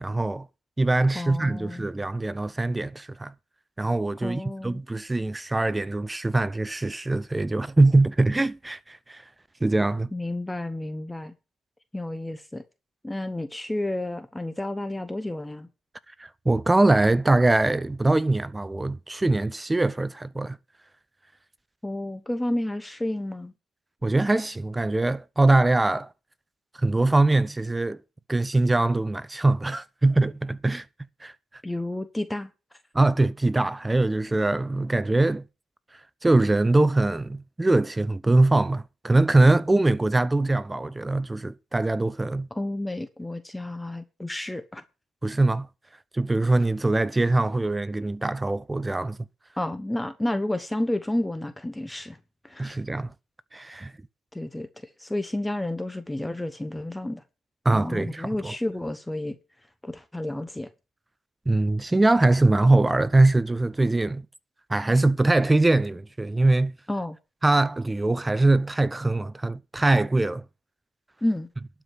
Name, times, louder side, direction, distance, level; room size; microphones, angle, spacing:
voice 1, 0.0-0.5 0.8-3.3 3.8-9.2 9.6-10.1 16.2-20.6 24.0-26.1 26.8-28.0 28.3-30.8 31.2-31.3 32.9-35.4 36.2-42.5 45.2-45.7 46.1-49.2 52.6-53.1 53.5-53.9 57.6-58.5 61.5-64.3 64.7-66.7 67.4-70.4, right 2 dB, 15° right, 0.6 m, -22 dB
voice 2, 1.1-1.9 4.2-4.8 10.1-11.3 11.9-12.6 13.0-15.7 21.8-23.5 31.6-32.5 42.5-44.8 49.6-52.2 52.4-52.8 54.3-54.7 55.0-57.2 57.7-59.4 59.8-60.7 66.9-67.2 71.2-71.5, left 1 dB, 10° left, 1.1 m, -31 dB
12.0 x 5.1 x 8.1 m
cardioid pair, 90°, 0 cm